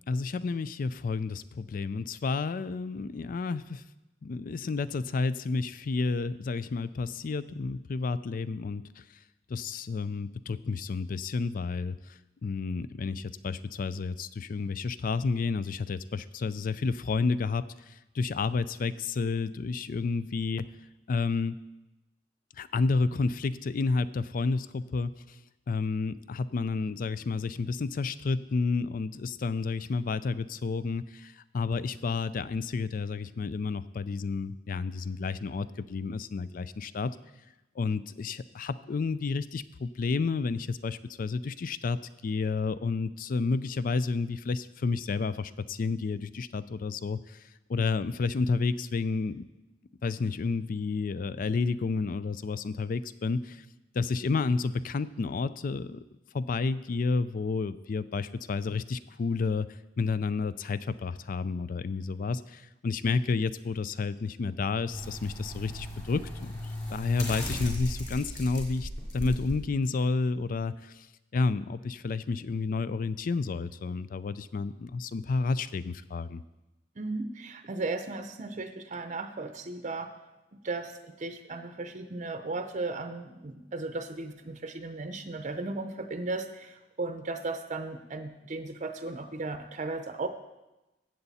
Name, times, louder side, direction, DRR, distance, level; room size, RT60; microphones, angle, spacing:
voice 1, 0.1-3.8 4.2-9.0 9.5-12.0 12.4-20.7 21.1-21.6 22.6-25.1 25.7-37.2 37.8-47.4 47.7-49.5 50.0-53.6 53.9-56.0 56.3-59.7 60.0-66.6 66.9-71.1 71.3-76.4, left 4 dB, 50° left, 16 dB, 0.4 m, -30 dB
sound 1, 64.9-69.6 70.0-70.1, equal, 20° left, 3.4 m, -36 dB
voice 2, 77.0-80.1 80.6-90.3, right 3 dB, 40° right, 8 dB, 0.6 m, -36 dB
15.0 x 7.8 x 4.2 m, 1.0 s
head